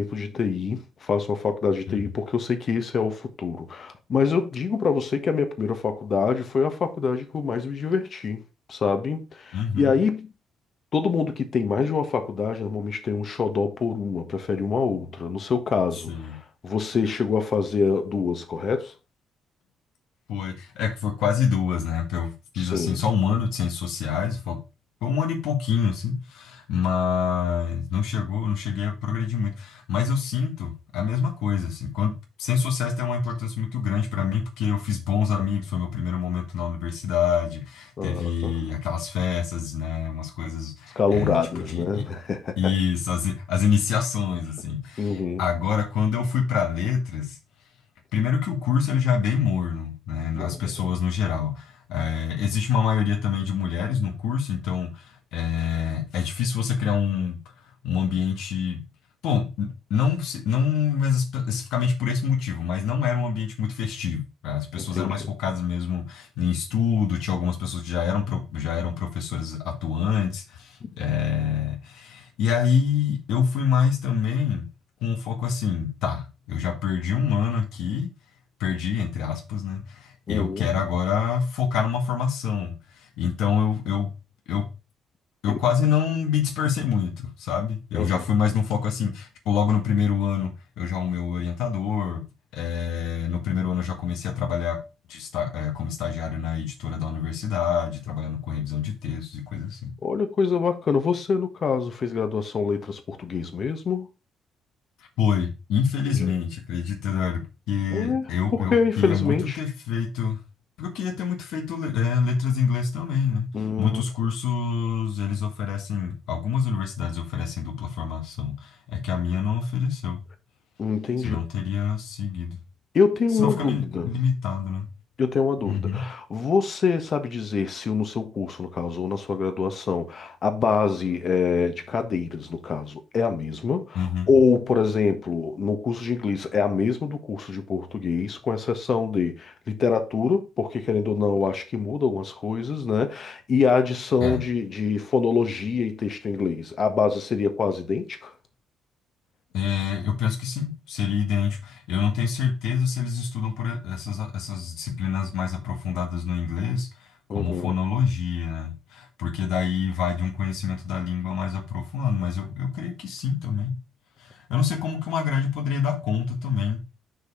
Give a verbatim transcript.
de T I, faço uma faculdade de T I porque eu sei que esse é o futuro. Mas eu digo para você que a minha primeira faculdade foi a faculdade que eu mais me diverti, sabe? E Uhum. aí, todo mundo que tem mais de uma faculdade normalmente tem um xodó por uma, prefere uma ou outra. No seu caso, Sim. você chegou a fazer duas, correto? Foi. É que foi quase duas, né? Eu fiz assim Sim. só um ano de ciências sociais, foi foi um ano e pouquinho, assim, mas não chegou, não cheguei a progredir muito. Mas eu sinto a mesma coisa, assim. Quando, ciências sociais tem uma importância muito grande para mim, porque eu fiz bons amigos, foi meu primeiro momento na universidade, Aham. teve aquelas festas, né? Umas coisas, é, tipo Escalouradas, de. né? E, isso, as, as iniciações, assim. Uhum. Agora, quando eu fui para letras. Primeiro que o curso ele já é bem morno, né, nas Uhum. pessoas no geral. É, existe uma maioria também de mulheres no curso, então é, é difícil você criar um, um ambiente. Bom, não, se- não especificamente por esse motivo, mas não era um ambiente muito festivo. As pessoas eram mais Entendi. focadas mesmo em estudo, tinha algumas pessoas que já eram, pro- já eram professores atuantes. é, e aí eu fui mais também com um foco assim, tá, eu já perdi um ano aqui, perdi, entre aspas, né? Eu quero Uhum. agora focar numa formação. Então eu, eu, eu, eu quase não me dispersei muito, sabe? Eu já fui Uhum. mais num foco assim, tipo, logo no primeiro ano eu já o meu orientador, é, no primeiro ano eu já comecei a trabalhar de esta- é, como estagiário na editora da universidade, trabalhando com revisão de textos e coisas assim. Olha, coisa bacana. Você, no caso, fez graduação em letras português mesmo? Foi, infelizmente, acredita, Eduardo, que É, eu, porque, eu queria muito ter infelizmente. feito, eu queria ter muito feito le- é, letras em inglês também, né? Muitos Hum, cursos, eles oferecem, algumas universidades oferecem dupla formação, é que a minha não ofereceu, entendi. senão teria seguido. Eu tenho Senão uma fica li- dúvida. limitado, né? Eu tenho uma dúvida. Uhum. Você sabe dizer se no seu curso, no caso, ou na sua graduação, a base é, de cadeiras, no caso, é a mesma? Uhum. Ou, por exemplo, no curso de inglês é a mesma do curso de português, com exceção de literatura, porque querendo ou não, eu acho que muda algumas coisas, né? E a adição É. de, de fonologia e texto em inglês. A base seria quase idêntica? É, eu penso que sim, seria idêntico. Eu não tenho certeza se eles estudam por essas, essas disciplinas mais aprofundadas no inglês, como Uhum. fonologia, né? Porque daí vai de um conhecimento da língua mais aprofundado, mas eu, eu creio que sim também. Eu não sei como que uma grade poderia dar conta também.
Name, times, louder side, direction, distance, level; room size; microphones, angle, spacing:
voice 1, 0.0-8.4 8.7-10.3 10.9-16.4 16.6-18.9 22.6-23.0 38.0-38.5 40.9-42.7 45.0-45.4 50.3-50.7 64.9-65.3 70.8-70.9 80.3-80.7 85.5-85.6 87.9-88.2 100.0-104.1 106.1-106.3 107.9-109.6 113.5-114.0 120.8-121.4 122.9-124.1 125.2-148.3 157.3-157.7, left 5 dB, 50° left, 1.4 m, -25 dB
voice 2, 9.5-10.0 16.1-16.4 20.3-24.6 25.0-42.1 42.6-47.4 48.1-57.4 57.8-58.8 59.2-74.7 75.0-78.1 78.6-82.8 83.2-84.1 84.5-84.7 85.4-92.3 92.5-94.8 95.1-99.9 105.2-110.4 110.8-120.2 121.2-122.6 123.4-124.9 125.7-126.1 134.0-134.3 144.2-144.4 149.5-156.9 157.3-163.8 164.2-167.0, left 7 dB, 85° left, 1.8 m, -26 dB
6.4 x 5.0 x 4.9 m
cardioid pair, 90°, 0 cm